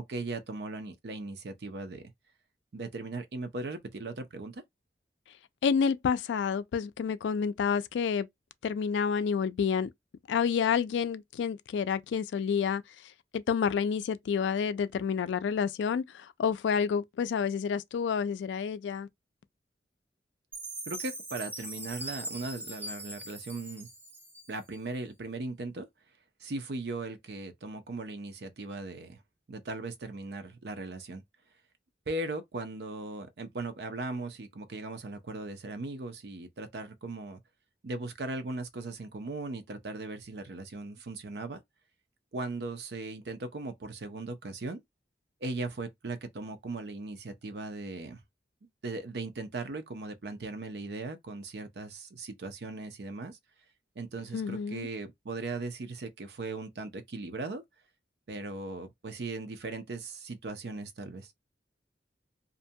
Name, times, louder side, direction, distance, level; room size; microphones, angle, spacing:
voice 1, 0.0-2.0 2.7-4.6 20.9-23.9 24.5-25.9 26.4-29.2 29.5-31.2 32.1-37.4 37.8-41.6 42.3-44.8 45.4-48.2 48.8-53.4 54.0-57.6 58.3-61.3, right 3 dB, 65° right, 0.5 m, -38 dB
voice 2, 5.6-8.3 8.6-9.9 10.3-12.8 13.3-19.1 54.3-54.9, left 6 dB, 90° left, 0.3 m, -29 dB
Chime, 20.5-24.8, right 1 dB, 10° right, 0.6 m, -41 dB
2.5 x 2.2 x 2.6 m
head